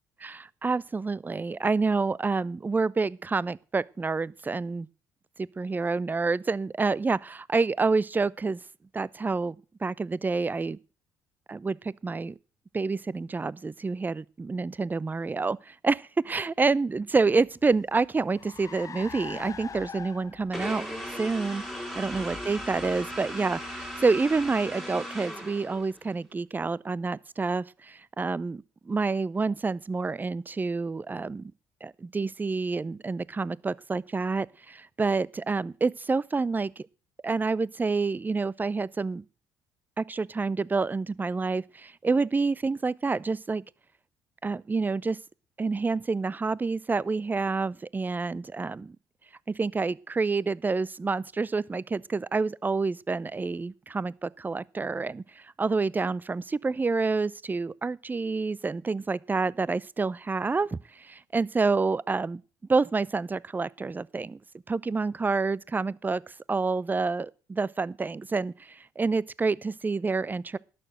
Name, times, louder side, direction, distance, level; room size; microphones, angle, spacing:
voice 1, 0.2-4.9 5.4-8.6 8.9-9.5 9.8-10.8 11.5-12.3 12.7-20.9 21.2-21.6 22.0-31.5 31.8-36.9 37.2-39.2 40.0-43.6 44.4-45.2 45.6-49.0 49.5-62.4 62.7-64.4 64.7-70.6, right 4 dB, 20° right, 0.5 m, -28 dB
Car, 17.2-25.0, left 6 dB, 35° left, 0.8 m, -46 dB
sound 1, 20.5-26.1, equal, ahead, 3.1 m, -37 dB
11.5 x 6.7 x 7.5 m
hypercardioid pair, 60°, 9 cm